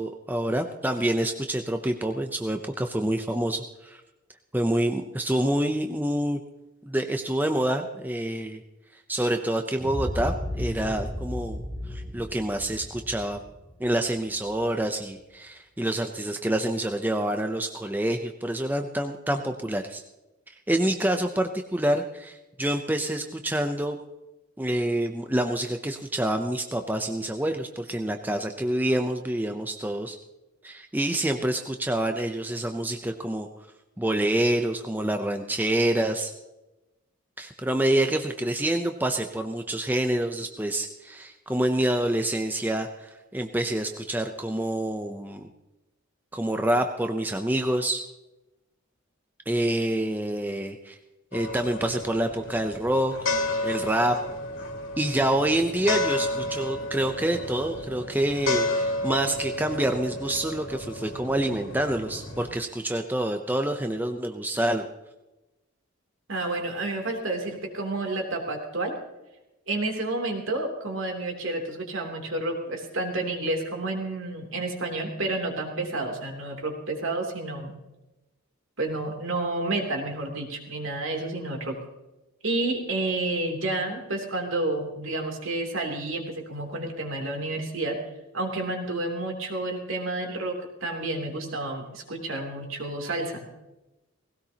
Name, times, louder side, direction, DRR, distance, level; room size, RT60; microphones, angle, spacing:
voice 1, 0.0-4.0 4.5-6.4 6.8-8.6 8.9-11.6 11.9-13.4 13.8-20.0 20.5-24.0 24.6-30.2 30.6-33.5 34.0-36.3 37.4-45.5 46.3-48.0 49.5-51.0 51.3-53.2 53.6-54.2 55.0-64.9, right 1 dB, 10° right, 5 dB, 0.6 m, -27 dB
Drop Into Deep Long, 9.8-14.5, equal, 15° left, 2.8 m, -34 dB
sound 1, 51.3-62.5, left 2 dB, 65° left, 2.7 m, -32 dB
voice 2, 66.3-69.0 69.7-77.8 78.8-81.8 82.4-88.0 88.3-93.4, right 2 dB, 65° right, 2 dB, 3.1 m, -30 dB
19.0 x 17.0 x 2.9 m, 1.0 s
head